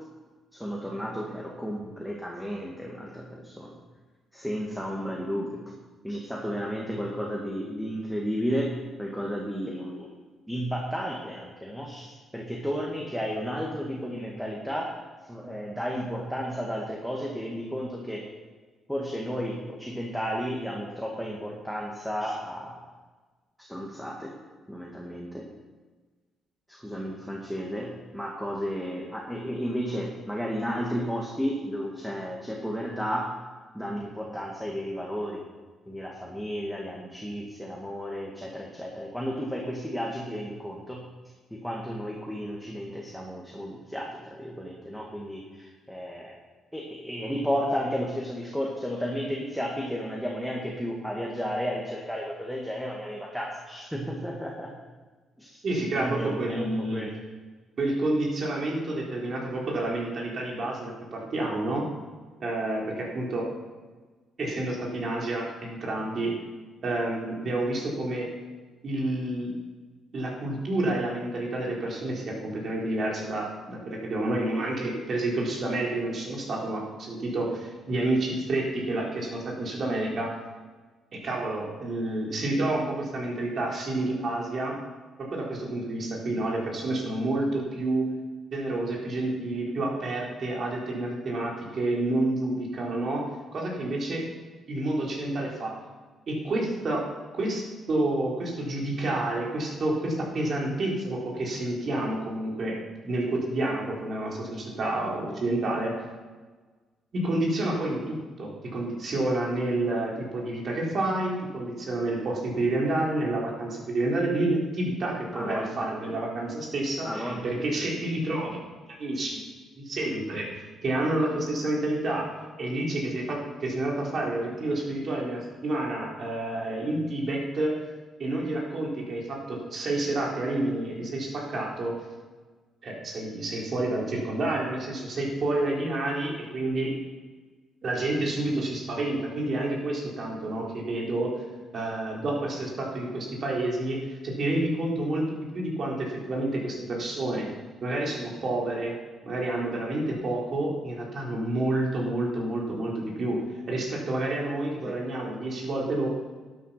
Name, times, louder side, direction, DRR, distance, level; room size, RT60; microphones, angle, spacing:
voice 1, 0.5-3.8 4.3-5.6 6.0-10.1 10.5-14.9 15.2-18.2 18.9-22.9 23.6-24.3 24.7-25.5 26.7-33.3 33.7-35.4 35.9-41.0 41.5-46.3 46.7-54.7 55.4-55.6 56.0-57.1 115.3-115.7 117.0-117.4 154.8-155.0, equal, ahead, -2 dB, 2.1 m, -33 dB
voice 2, 55.6-57.0 57.8-61.8 62.4-63.5 64.4-66.4 66.8-68.3 68.8-69.5 70.1-80.3 81.1-84.7 85.2-88.1 88.5-93.2 93.5-94.2 94.7-95.7 96.3-97.1 97.3-102.8 103.0-105.9 107.1-118.6 119.0-119.4 119.8-120.4 120.8-122.3 122.6-127.7 128.2-131.9 132.8-136.9 137.8-141.3 141.7-147.5 147.8-148.9 149.2-153.4 153.7-156.1, right 2 dB, 50° right, -2 dB, 4.2 m, -29 dB
12.0 x 9.5 x 5.9 m, 1.3 s
cardioid pair, 90°, 0 cm